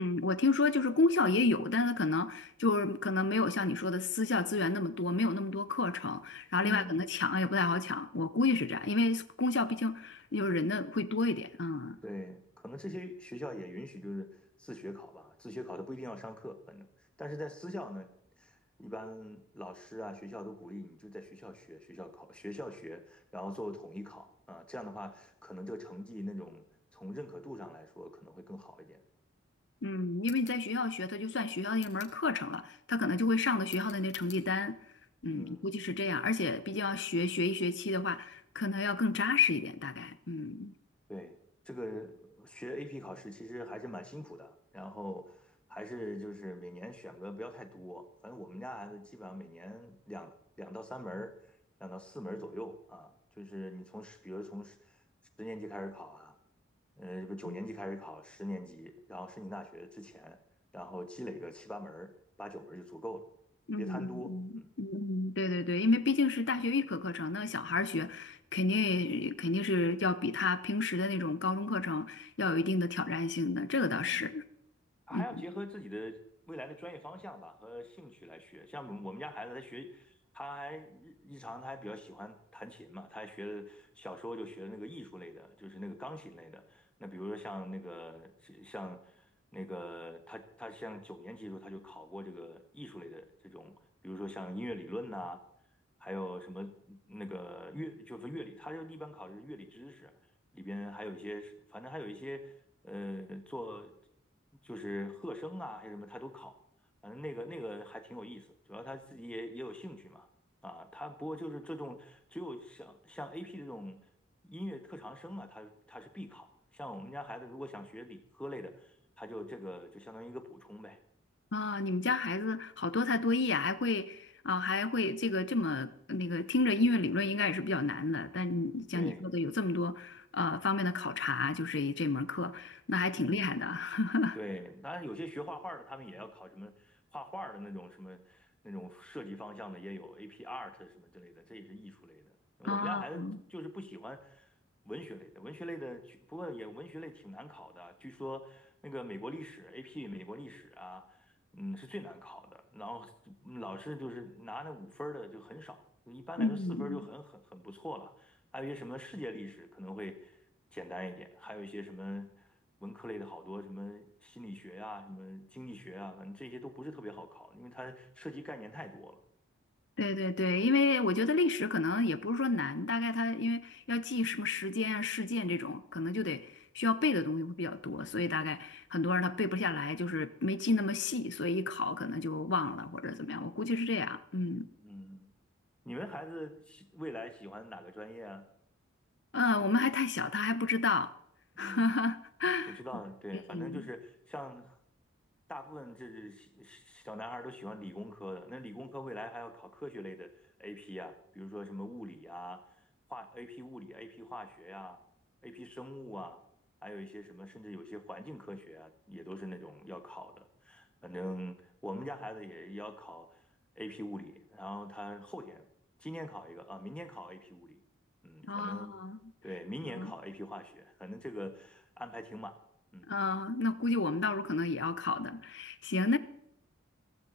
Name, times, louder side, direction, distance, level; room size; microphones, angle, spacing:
voice 1, 0.0-12.0 29.8-34.8 35.2-40.7 57.4-57.6 63.7-64.5 64.8-74.4 75.1-75.2 121.5-134.4 142.6-143.4 156.4-157.1 170.0-184.7 189.3-191.1 191.6-192.8 193.5-193.9 218.5-219.2 219.9-220.1 223.1-226.2, left 3 dB, 60° left, 0.9 m, -31 dB
voice 2, 6.6-7.0 12.0-16.9 17.2-18.1 18.4-26.6 26.9-29.0 35.3-35.7 41.1-41.4 41.6-51.3 51.8-55.0 55.4-56.4 57.0-60.4 60.7-62.1 62.4-63.2 63.8-64.7 74.0-74.3 75.1-76.2 76.5-89.3 89.5-93.8 94.0-95.4 96.0-100.1 100.5-102.6 102.8-104.0 104.5-106.6 107.0-110.3 110.6-114.0 114.4-121.0 128.9-129.2 133.2-133.5 134.3-142.3 142.6-144.5 144.8-155.8 156.1-160.4 160.7-162.5 162.8-169.2 184.8-185.3 185.8-188.5 191.5-191.9 192.7-194.8 195.5-200.3 200.6-202.6 203.1-205.0 205.4-206.4 206.8-213.4 213.8-215.7 216.0-217.8 218.2-219.0 219.4-222.5 222.9-223.1, left 1 dB, 5° left, 1.4 m, -44 dB
sound 1, 30.2-30.6 31.7-32.2 33.7-34.4, left 9 dB, 35° left, 2.2 m, -50 dB
16.5 x 15.0 x 4.0 m
head